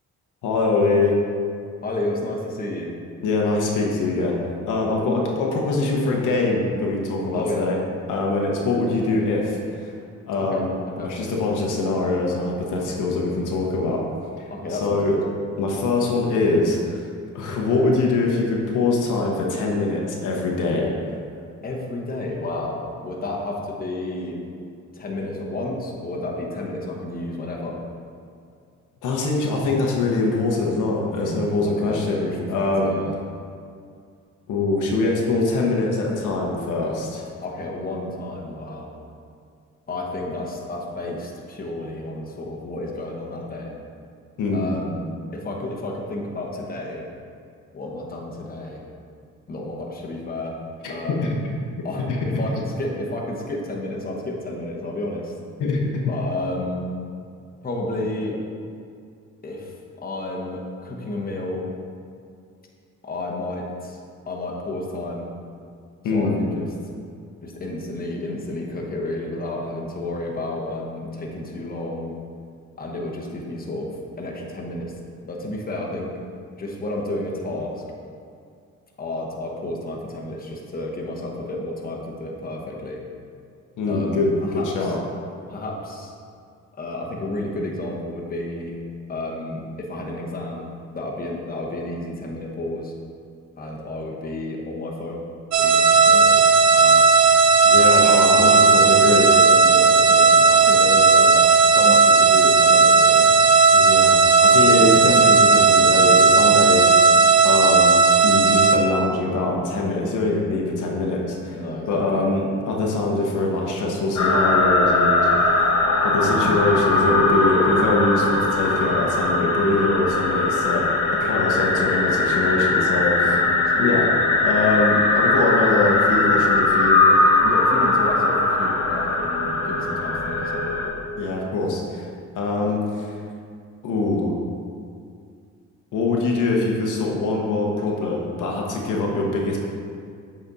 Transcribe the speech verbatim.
Hi Ollie. Hi Liam, it's nice to see you. Yeah, nice to speak to you again. Um, I've got a, a proposition for a game that we can talk about Okay, today. Um, and it's what would you do if? okay, Um, okay, it's just a bunch of scenarios and hypotheticals that we can talk about. okay, that sounds So good. my first one is, what would you do if you could pause time for ten minutes every day? Every day, wow. Would that have to be ten minutes at once, or would that be ten minutes I could use whenever? That's int- I think that's really important as well. That's an important question. Crucial factor, Um, yeah. ooh, should we explore ten minutes at a time first? Okay, at one time, wow. I think that's that's based purely on sort of what is going on that day. Hmm. Um, if I could if I could think about today, what have I done today? Not much, to be fair. Um, I, if I could skip if I could skip ten minutes, I'd skip ten minutes, I'll be honest. But um, probably if I'm cooking a meal, I might I might pause time so I can Hmm. just just instantly instantly cook it really without having to worry about um, taking too long, and it would just give me sort of an extra ten minutes. But to be fair, I think just when I'm doing a task, I'd I'd pause time for ten minutes just to give myself a bit more time to do it perfectly. Hmm. Um, Good, good perhaps, shout. perhaps, uh, I think a really good example would be um, if I had an exam, that would be an, that would be an easy ten minute pause, and I would be on my phone pretty much the whole time. Uh, Yeah, no, I one hundred percent Very agree. very personal interpretation, but I think there is so much so much you could do with ten minutes really. Yeah, I think it, it definitely depends on the day because some days um, you can just go lounging about in ten minutes. You don't even need the ten minutes. No, But exactly. um, other times, if we're in like stressful scenarios and other situations, it would be, it'd be very useful to take a, a ten minute breather or ten minutes to apply yourself to a new situation. So, yeah, um, I've got another few questions for you. Yeah, if you want to rattle off a few, I can give you some time to think of some. Yeah, of course. Um, ooh, what would you do if you could solve one world problem but had to give up your biggest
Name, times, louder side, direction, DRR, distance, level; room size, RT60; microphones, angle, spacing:
voice 1, 0.4-1.2 3.2-7.8 8.1-9.9 10.3-14.0 14.7-15.2 15.6-17.0 17.3-21.2 29.0-32.9 34.5-37.3 44.4-44.7 50.8-51.4 55.6-56.0 66.0-66.4 83.8-85.0 97.6-99.3 103.7-107.2 107.4-108.0 108.2-115.7 116.0-123.4 123.8-124.1 124.4-127.0 131.2-132.1 132.3-133.2 133.8-134.3 135.9-139.6, left 3 dB, 85° left, -1 dB, 1.0 m, -23 dB
voice 2, 1.8-2.9 7.3-7.7 10.4-10.7 11.0-11.1 14.5-15.2 21.6-24.4 24.9-27.8 31.1-33.1 37.4-38.9 39.9-43.7 44.5-47.1 47.7-48.8 49.5-50.6 50.9-51.4 51.8-55.3 56.1-56.9 57.6-58.4 59.4-61.7 63.0-64.0 64.3-65.3 66.1-66.7 67.4-72.2 72.8-74.9 75.3-76.2 76.6-77.8 79.0-83.0 83.9-84.9 85.5-86.1 86.8-88.8 89.1-92.9 93.6-95.2 95.6-97.1 98.3-103.3 104.7-105.0 110.6-110.8 111.5-112.3 116.2-116.5 121.6-122.4 123.3-123.9 127.4-130.7, left 2 dB, 30° left, -2 dB, 1.1 m, -31 dB
sound 1, 95.5-108.8, right 4 dB, 65° right, 0.7 m, -14 dB
sound 2, 114.2-130.9, left 3 dB, 65° left, 1.5 m, -20 dB
7.5 x 4.2 x 4.0 m, 2.3 s
cardioid pair, 90°, 30 cm